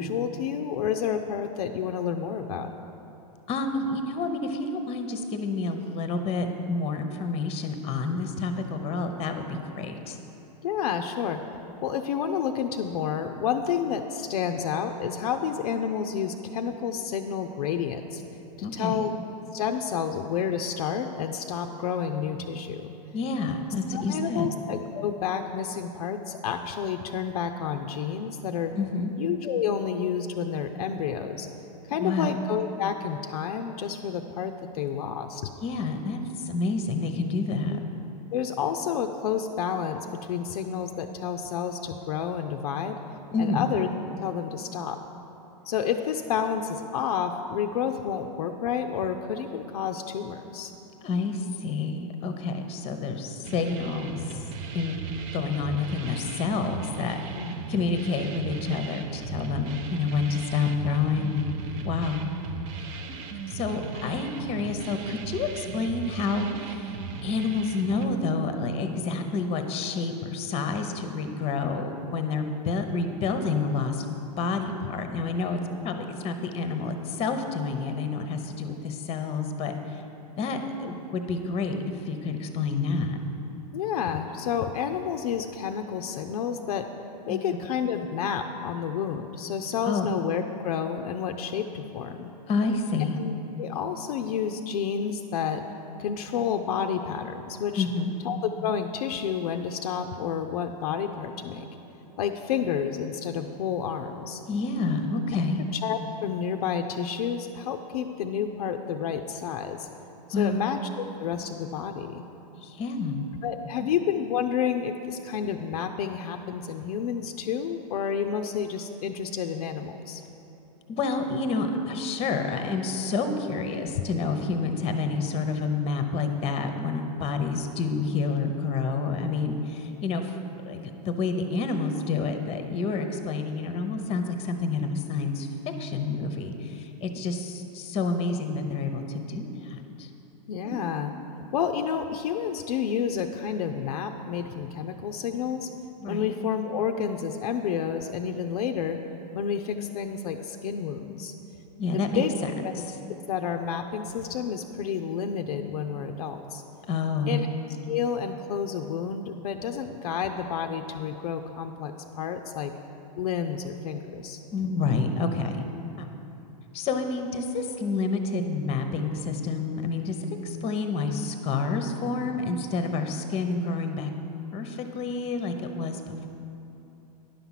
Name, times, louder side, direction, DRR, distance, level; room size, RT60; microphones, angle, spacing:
voice 1, 0.0-2.7 10.6-11.4 11.8-18.2 18.6-19.2 19.5-22.9 23.9-28.7 29.1-31.5 31.8-35.4 37.7-37.8 38.3-43.0 43.4-43.9 44.2-45.0 45.6-50.7 57.4-57.9 83.7-86.9 87.3-92.3 93.2-95.6 96.0-97.9 98.2-101.7 102.2-104.4 105.8-109.9 110.3-112.2 113.4-120.2 140.5-141.1 141.5-145.7 146.1-149.0 149.3-151.3 151.9-152.3 152.6-152.7 153.3-156.6 157.3-157.5 157.9-162.7 163.2-164.4, left 8 dB, 60° left, 6 dB, 0.5 m, -30 dB
voice 2, 3.5-10.2 18.6-19.1 23.1-24.5 28.8-29.1 32.0-32.3 35.6-37.8 43.3-43.7 51.0-54.4 54.7-55.0 55.3-61.4 61.8-62.2 62.7-62.9 63.5-74.1 74.4-75.6 75.8-80.0 80.4-81.8 82.0-83.2 87.3-87.4 89.9-90.1 92.5-93.2 97.8-98.1 104.5-105.6 110.3-110.7 112.6-113.3 113.8-113.9 120.9-130.3 130.7-130.8 131.0-140.1 140.6-140.8 146.0-146.3 151.8-152.2 156.9-157.4 164.5-165.7 166.0-166.1 166.7-170.2 170.4-174.1 174.5-176.0, left 4 dB, 30° left, 7 dB, 0.8 m, -29 dB
sound 1, 53.4-68.1, right 5 dB, 40° right, 0.6 m, -37 dB
10.0 x 5.9 x 5.7 m, 2.9 s
hypercardioid pair, 115°, 21 cm